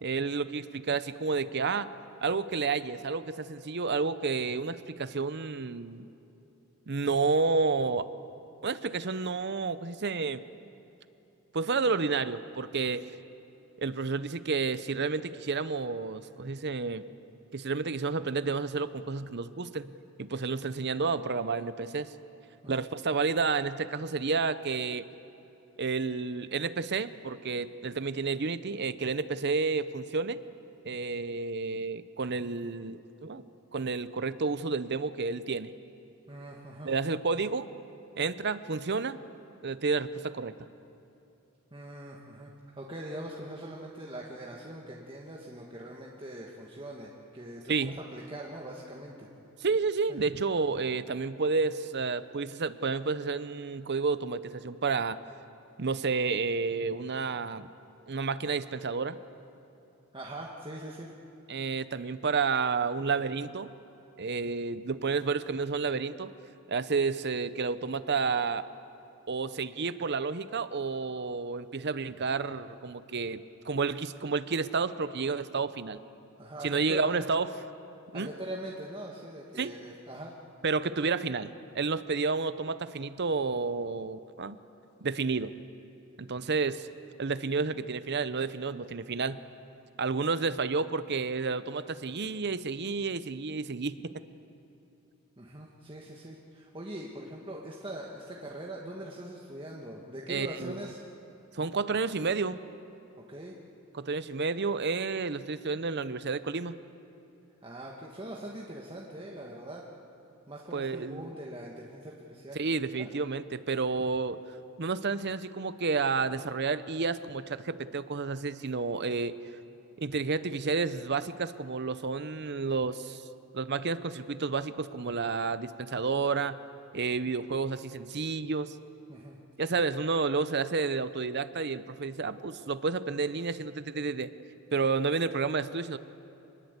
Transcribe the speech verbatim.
Él lo quiere explicar así como de que, ah, algo que le halles, algo que sea sencillo, algo que, una explicación no, una explicación no, ¿cómo se dice? Pues fuera de lo ordinario, porque el profesor dice que si realmente quisiéramos, ¿cómo se dice? Que si realmente quisiéramos aprender, debemos hacerlo con cosas que nos gusten, y pues él nos está enseñando a programar N P Cs. La respuesta válida en este caso sería que el N P C, porque él también tiene Unity, eh, que el N P C funcione eh, con el con el correcto uso del demo que él tiene. Uh-huh. Le das el código, entra, funciona, tiene la respuesta correcta. Uh-huh. Ok, digamos que no solamente la generación que entienda, sino que realmente funcione, que se sí. pueda aplicar, ¿no? Básicamente. Sí, sí, sí. De hecho, eh, también puedes, uh, puedes, también puedes hacer un código de automatización para, no sé, eh, una, una máquina dispensadora. Ajá, sí, sí, sí. Eh, también para un laberinto. Eh, le pones varios caminos a un laberinto. Haces eh, que el autómata o se guíe por la lógica o empiece a brincar como que como él, como él quiere estados, pero que llegue a un estado final. Ajá, si no llega a un estado... Aleatoriamente, ¿no? Sí. Sí, ajá. Pero que tuviera final. Él nos pedía un autómata finito ¿ah? definido. Entonces, el definido es el que tiene final, el no definido no tiene final. A algunos les falló porque el autómata seguía y seguía y seguía y seguía. Uh-huh. Sí, sí, sí. Oye, por ejemplo, esta, esta carrera, ¿dónde la estás estudiando? ¿De qué duraciones? Eh, son cuatro años y medio. Ok. Cuatro años y medio. Eh, lo estoy estudiando en la Universidad de Colima. Ah, que suena bastante interesante, eh, la verdad. Más con pues, el boom de la inteligencia artificial. Sí, definitivamente, pero no nos están enseñando así como que a desarrollar I As como ChatGPT o cosas así, sino eh, inteligencias artificiales básicas como lo son los, las máquinas con circuitos básicos como la dispensadora, eh, videojuegos así sencillos. Uh-huh. Ya sabes, uno luego se hace de autodidacta y el profe dice, ah, pues lo puedes aprender en línea haciendo T T T T, pero no viene el programa de estudio, sino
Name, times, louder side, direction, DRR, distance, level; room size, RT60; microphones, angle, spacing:
voice 1, 0.0-1.9 2.2-6.1 6.9-8.1 8.6-10.4 11.5-13.1 13.8-17.0 17.5-19.9 20.2-22.1 22.7-25.0 25.8-30.4 30.8-33.4 33.7-35.7 36.8-37.7 38.2-39.2 39.6-40.5 47.7-48.0 49.6-55.2 55.8-57.7 58.1-59.2 61.5-63.7 64.2-66.3 66.7-68.6 69.3-76.0 76.6-77.5 78.1-78.3 79.6-79.7 80.6-84.6 85.0-85.5 86.2-86.9 87.2-89.4 90.0-94.0 100.3-100.8 101.5-102.6 103.9-106.8 110.7-111.3 112.6-114.4 114.8-119.3 120.0-123.2 123.5-126.6 126.9-128.8 129.6-134.3 134.7-136.0, right 4 dB, 50° right, 14 dB, 0.8 m, -30 dB
voice 2, 36.3-36.9 41.7-42.5 42.8-47.7 48.1-49.3 50.1-50.2 60.1-61.1 76.4-77.2 78.1-80.3 86.4-86.5 95.4-101.0 103.3-103.6 107.6-109.8 110.5-112.6 112.9-113.1 129.1-129.4, right 1 dB, 25° right, -3 dB, 1.6 m, -42 dB
26.5 x 20.5 x 8.2 m, 2.8 s
head